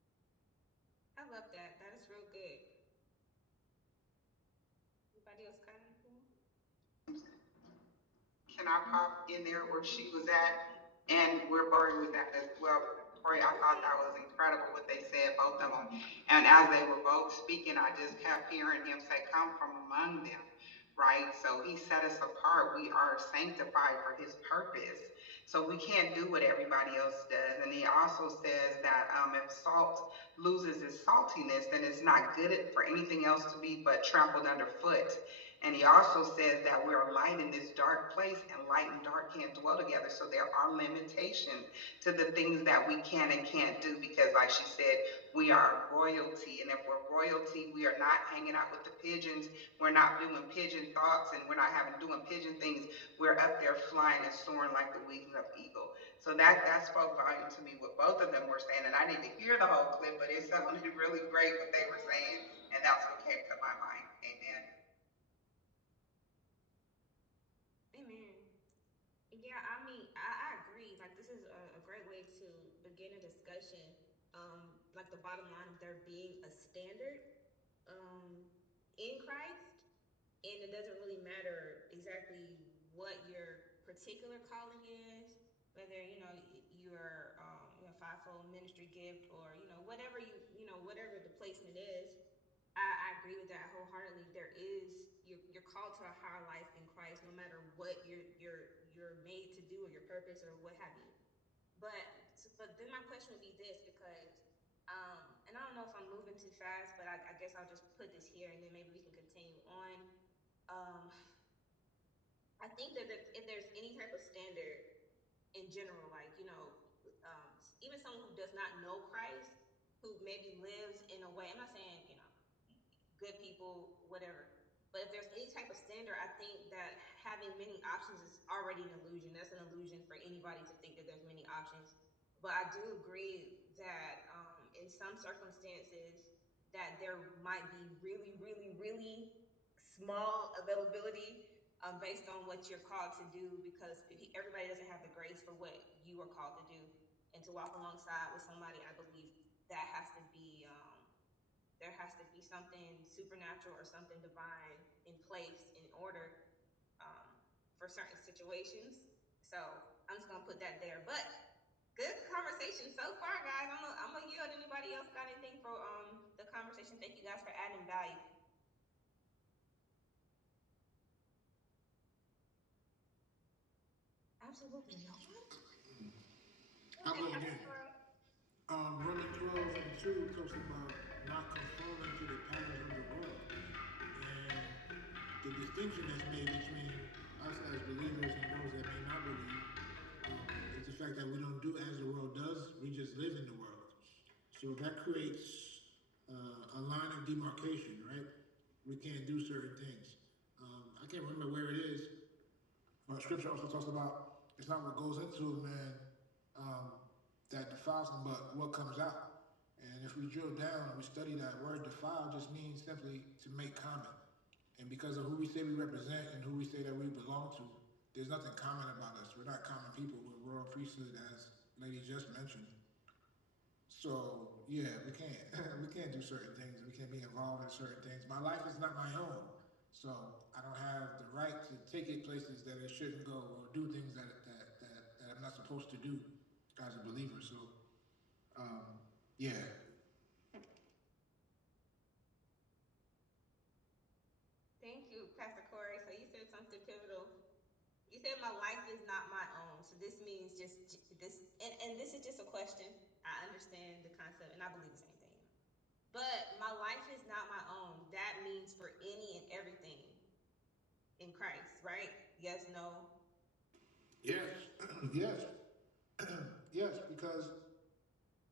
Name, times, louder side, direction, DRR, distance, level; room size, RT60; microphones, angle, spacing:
voice 1, 1.2-2.6 5.3-6.2 12.4-13.1 13.5-13.9 67.9-68.4 69.3-73.9 74.3-77.2 77.9-78.5 79.0-79.6 80.4-83.6 83.9-85.3 85.7-92.1 92.7-101.1 101.7-104.3 104.9-110.0 110.7-111.3 112.6-114.8 115.5-116.7 117.0-119.5 120.0-122.3 123.2-124.5 124.9-131.9 132.4-136.3 136.7-139.3 139.8-141.4 141.8-146.9 147.3-149.3 149.7-151.1 151.8-156.3 157.0-157.3 157.8-159.0 159.4-159.8 160.1-161.3 162.0-168.2 174.4-175.5 177.0-177.9 244.8-247.3 248.1-253.0 253.2-255.4 256.1-260.2 261.2-263.0, right 1 dB, ahead, 1 dB, 4.8 m, -51 dB
voice 2, 8.5-10.5 11.1-12.8 13.2-48.8 49.0-64.6, left 3 dB, 85° left, 3 dB, 3.1 m, -33 dB
voice 3, 174.9-177.6 178.7-183.7 184.1-184.8 185.4-187.1 187.4-189.6 190.2-195.9 196.3-198.3 198.8-200.1 200.6-202.1 203.1-204.2 204.6-206.0 206.5-207.0 207.5-209.2 209.8-214.1 214.7-217.8 218.1-221.5 221.8-222.7 223.9-229.5 229.9-236.3 236.8-237.7 238.5-239.0 239.4-239.9 240.5-240.7 263.7-265.5 266.2-267.5, right 1 dB, 35° right, 1 dB, 3.8 m, -46 dB
sound 1, 179.0-190.8, left 3 dB, 65° left, 4.6 m, -48 dB
28.5 x 25.0 x 4.1 m, 0.92 s
head